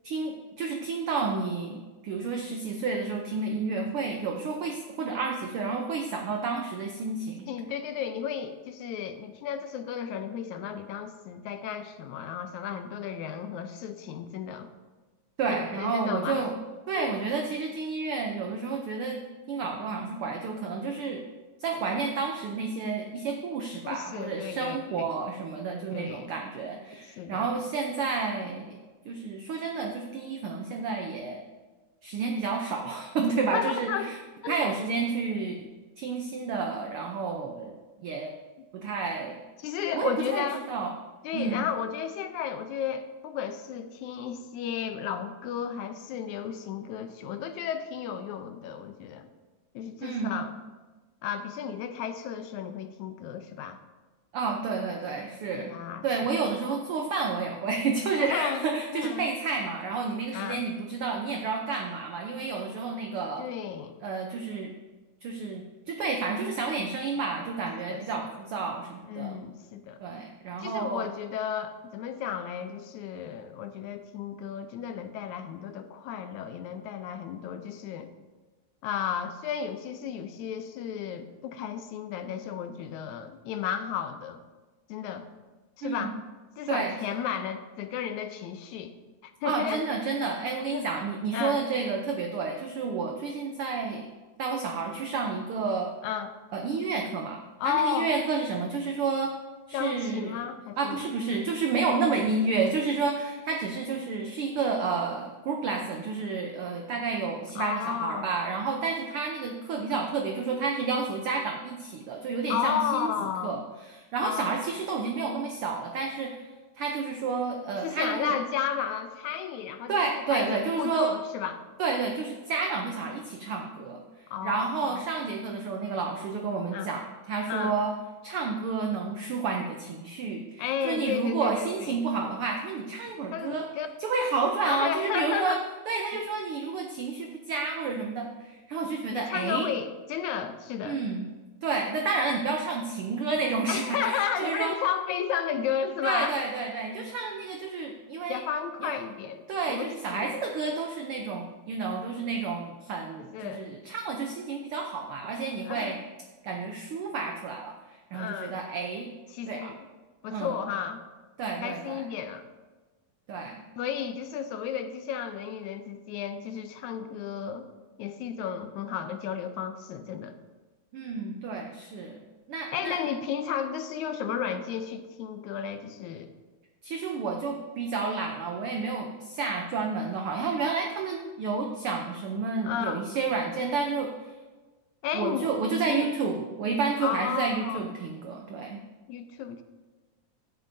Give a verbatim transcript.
听就是听到你，比如说十几岁的时候听的音乐会，有时候会或者二十几岁，然后会想到当时的心情。嗯，对对对，你会就是你听到这首歌的时候，你会想到你当时在干什么，然后想到很多的人和事情，真的，对，你有然后我这种吗？就对我觉得其实听音乐有的时候觉得听老歌好像是怀旧，可能就是在怀念当时那些一些故事吧，或不是，者对对生对活什么的，就那种对，感觉。是的，然后现在就是说真的，就是第一，可能现在也时间比较少，对吧？就是不太有时间去听新的，然后也不太，其实我也不太知我觉得。道，对，然后嗯。我觉得现在，我觉得不管是听一些老歌还是流行歌曲，我都觉得挺有用的。我觉得，就是至少嗯，啊，比如说你在开车的时候，你会听歌是吧？哦，对对对，是，对呀，对，我有的时候做饭我也会，就是就是备菜嘛，然后你那个时间啊，你不知道，你也不知道干嘛嘛，因为有的时候那个，对，呃，就是就是就对，反正就是小点声音吧，就感是的，觉比较枯是的，燥什么的，嗯，是的。对，然其实我觉后得怎么讲嘞，就是我觉得听歌真的能带来很多的快乐，也能带来很多就是啊，虽然有些是有些是不开心的，但是我觉得也蛮好的，真的是嗯，吧？至少填对，满了整个人的情绪。哦，真的真的，哎，我跟你讲，你你说的嗯这个特别对，就是我最近在带我小孩儿去上一个嗯，呃音乐课嘛，他那个音乐课是哦，什么？就是说钢琴吗？还是啊，不是不是，就是没有那么音乐，就是说它只是就是是一个呃 group lesson，就是呃大概有七八个小孩儿哦吧，然后但是他那个课比较特别，就是说他是要求家长一起的，就有点像亲子课，哦然后小孩儿其哦，实都已经没有那么小了，但是他就是说呃是想让他那个。家长参与，然后对对对，就是孩子互动是说，吧？对对，就是家长和小孩一起唱歌。然后哦，上节课的时候，那个老师就跟我们嗯讲，他嗯，说唱歌能舒缓你的情绪，说哎，你如对对对果心情对对，不好的话，他说你唱一会儿歌唱歌，就会好转哦。就是比如说，对，他就说你如果情绪不佳或者什么的，然后我就觉得，唱歌哎，会真的是的。嗯，对，那当然了，你不要唱情歌那种是吧？就你不能是说，唱悲伤的歌是对对吧？对对，就唱那个，就是因比较为欢快一点，对，就是小孩子的歌都是那种，you know，都是那种很，就是，是唱了就心情比较好嘛，而且你嗯会感觉抒发出来了，然后就觉得嗯，哎，其实对，不错嗯，哈，对开对对心一点了。对，所以就是所谓的，就像人与人之间，就是唱歌也是一种很好的交流方式，真的。嗯，对，是，那哎，那你那平常都是用什么软件去听歌嘞？就是其实我就比较懒了，我也没有下专门的，好像原来他们有讲什么有一嗯，些软件，但是哎，我就我就在 你你 YouTube，我一般就还是在 YouTube 哦听歌，对。，YouTube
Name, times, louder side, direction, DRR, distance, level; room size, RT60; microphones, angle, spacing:
voice 1, 0.0-7.5 15.4-16.5 16.9-19.2 19.5-21.2 21.6-28.8 29.0-31.4 32.0-34.2 34.5-35.7 36.0-37.8 38.0-38.3 38.7-39.4 39.9-40.9 41.3-41.6 50.0-50.5 54.3-55.7 56.0-63.4 64.0-64.7 65.2-69.4 70.0-71.1 85.8-86.1 86.7-86.9 89.4-94.1 94.4-95.9 96.5-99.3 99.7-100.3 100.8-113.1 113.4-116.5 116.8-118.3 119.9-121.1 121.8-124.0 124.4-127.9 128.2-133.7 134.0-135.6 135.9-139.7 140.8-141.3 141.6-144.8 146.0-148.4 148.8-149.0 149.5-156.0 156.4-159.1 159.5-159.7 160.3-160.5 161.4-162.0 163.3-163.6 170.9-172.2 172.5-173.0 174.2-174.4 176.8-184.3 185.1-188.8, right 4 dB, 75° right, 2 dB, 1.3 m, -30 dB
voice 2, 7.5-14.7 15.5-16.5 16.9-17.1 23.8-25.1 25.9-26.3 27.2-27.5 33.5-34.1 34.4-34.6 39.6-40.7 41.2-49.3 49.8-50.5 51.2-53.8 55.5-56.3 58.2-58.6 58.9-59.3 60.3-60.6 63.4-64.0 67.9-68.3 69.1-70.0 70.6-78.1 78.8-84.4 84.9-85.3 85.8-86.2 86.6-88.9 89.2-89.8 90.7-90.9 91.3-91.6 96.0-96.4 97.6-98.1 99.7-101.1 107.6-108.3 112.5-113.6 114.2-114.5 117.8-121.6 124.3-125.1 126.7-126.9 127.5-127.8 130.6-132.0 133.3-133.9 134.6-135.6 136.1-136.3 139.1-141.0 143.7-146.3 148.3-150.4 153.2-153.7 155.7-156.0 158.1-158.6 159.3-159.7 160.2-161.0 161.6-162.4 163.8-167.7 168.0-170.4 172.7-176.3 182.6-183.0 185.0-185.5 185.9-186.1 187.0-187.9 189.1-189.6, left 8 dB, 80° left, 9 dB, 2.0 m, -33 dB
14.0 x 8.9 x 2.7 m, 1.3 s
omnidirectional pair, 3.4 m